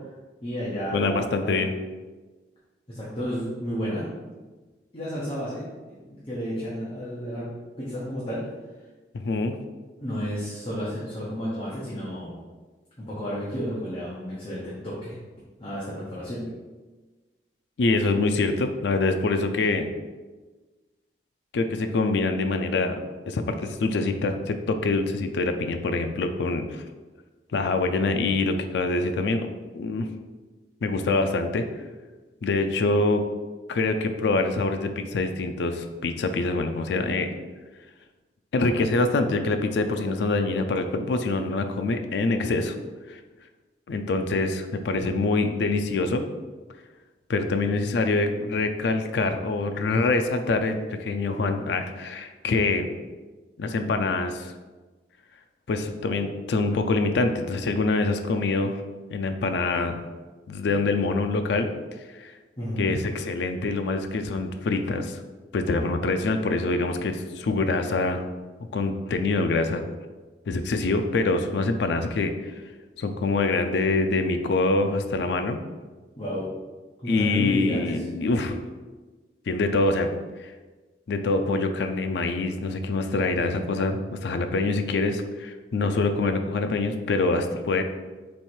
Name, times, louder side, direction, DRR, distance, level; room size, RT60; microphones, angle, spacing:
voice 1, 0.4-1.6 2.9-4.0 4.9-6.0 6.3-7.5 7.8-8.4 10.0-12.4 13.0-15.1 15.6-16.5 62.6-62.9 76.2-76.5 77.0-78.0, equal, 30° left, -8 dB, 0.9 m, -31 dB
voice 2, 0.9-1.7 9.2-9.5 17.8-19.9 21.5-23.0 23.3-26.8 27.5-29.5 29.7-30.1 30.8-31.6 32.4-33.2 33.7-37.3 38.5-42.8 43.1-43.2 43.9-46.2 47.3-52.9 53.6-54.5 55.7-58.8 59.1-60.0 60.5-61.7 62.2-62.3 62.8-65.2 65.5-68.3 68.7-69.8 70.5-72.5 73.0-75.6 77.1-78.6 79.5-80.1 81.1-87.8, left 3 dB, 75° left, 7 dB, 0.4 m, -25 dB
3.5 x 3.2 x 4.3 m, 1.3 s
head